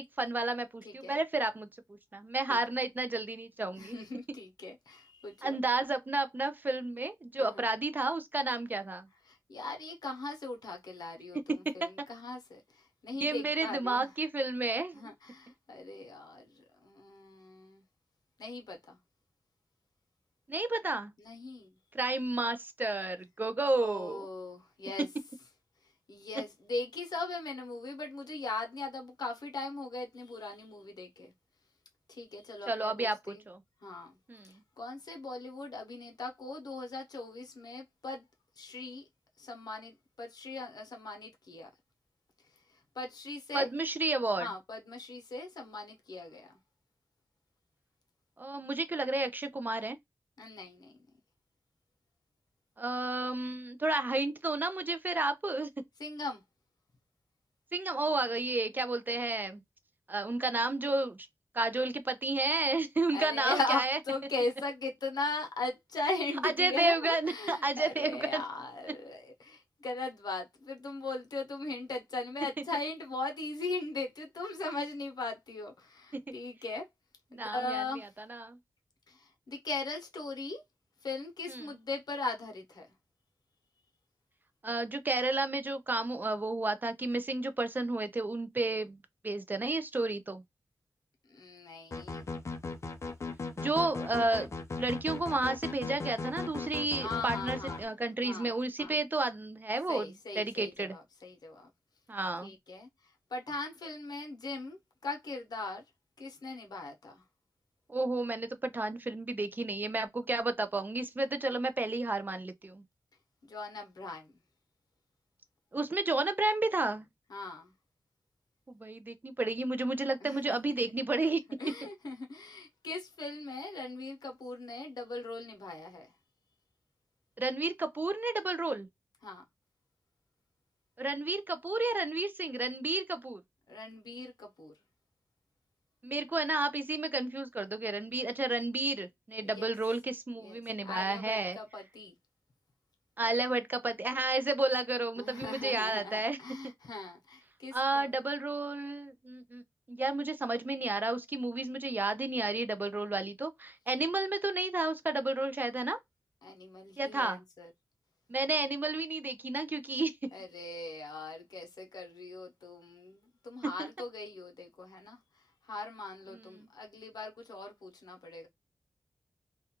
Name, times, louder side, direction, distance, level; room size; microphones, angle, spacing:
voice 1, 0.0-1.7 2.1-4.0 5.4-9.1 11.8-11.9 13.2-15.1 20.5-21.1 21.9-24.3 32.7-33.6 34.3-34.5 43.5-44.5 48.4-50.0 52.8-55.7 57.7-59.6 60.1-61.3 61.5-64.0 66.4-68.4 77.3-77.8 78.3-78.6 81.5-81.6 84.6-89.0 89.2-90.4 93.6-94.5 94.8-100.1 100.4-100.9 102.1-102.5 107.9-112.8 115.7-117.1 118.7-121.4 127.4-128.9 131.0-133.4 136.0-141.6 143.2-146.4 147.7-149.6 149.9-156.0 157.0-157.4 158.3-160.1 163.8-163.9 166.3-166.5, right 2 dB, 30° right, 0.4 m, -32 dB
voice 2, 0.8-1.2 2.5-2.6 3.8-5.6 7.4-7.6 9.2-14.1 14.9-17.8 18.4-19.0 21.2-21.7 23.8-25.1 25.8-31.3 32.1-33.4 33.8-38.2 38.6-39.0 39.4-41.7 42.5-43.7 44.3-46.6 50.4-51.0 56.0-56.4 63.1-76.9 77.3-78.1 79.1-80.6 81.0-82.9 91.3-92.3 97.0-97.9 98.2-98.5 98.8-99.0 99.9-101.7 102.4-105.8 106.2-107.2 113.4-114.4 117.3-117.7 120.2-121.0 121.6-126.1 129.2-129.4 133.7-134.7 139.4-139.6 140.4-142.1 145.2-148.2 156.4-157.7 160.3-168.5, left 3 dB, 80° left, 0.8 m, -39 dB
sound 1, 91.9-97.8, left 3 dB, 45° left, 0.4 m, -38 dB
2.4 x 2.2 x 2.8 m
wide cardioid pair, 120°, 7 cm